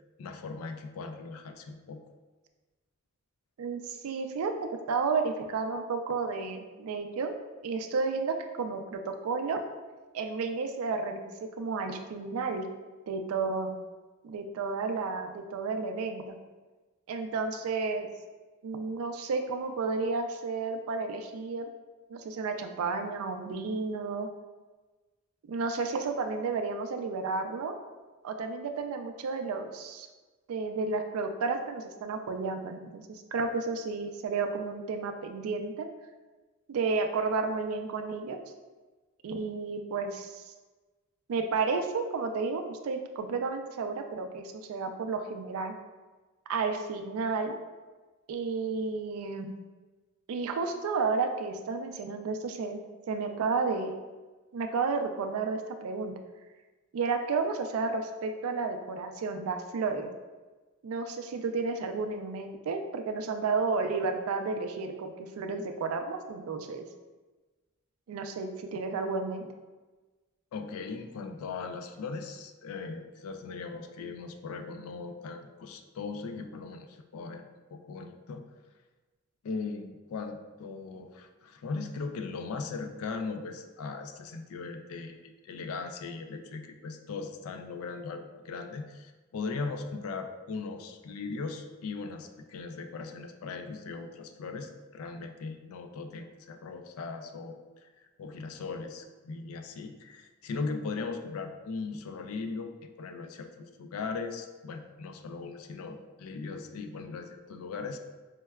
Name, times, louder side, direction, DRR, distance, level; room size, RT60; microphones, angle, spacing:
voice 1, 0.2-2.0 70.5-78.4 79.4-102.7 103.0-108.0, left 4 dB, 85° left, 6 dB, 0.3 m, -39 dB
voice 2, 3.6-4.5 4.9-7.3 7.6-9.6 10.1-12.7 13.1-13.8 14.2-16.4 17.1-18.1 18.6-21.7 22.1-24.3 25.5-27.8 28.2-30.1 30.5-35.9 36.7-38.4 39.2-40.5 41.3-45.7 46.5-47.6 48.3-49.5 50.3-53.9 54.5-56.1 56.9-60.1 60.8-66.8 68.1-69.5, right 4 dB, 90° right, 6 dB, 0.4 m, -32 dB
4.5 x 2.1 x 2.2 m, 1.2 s
head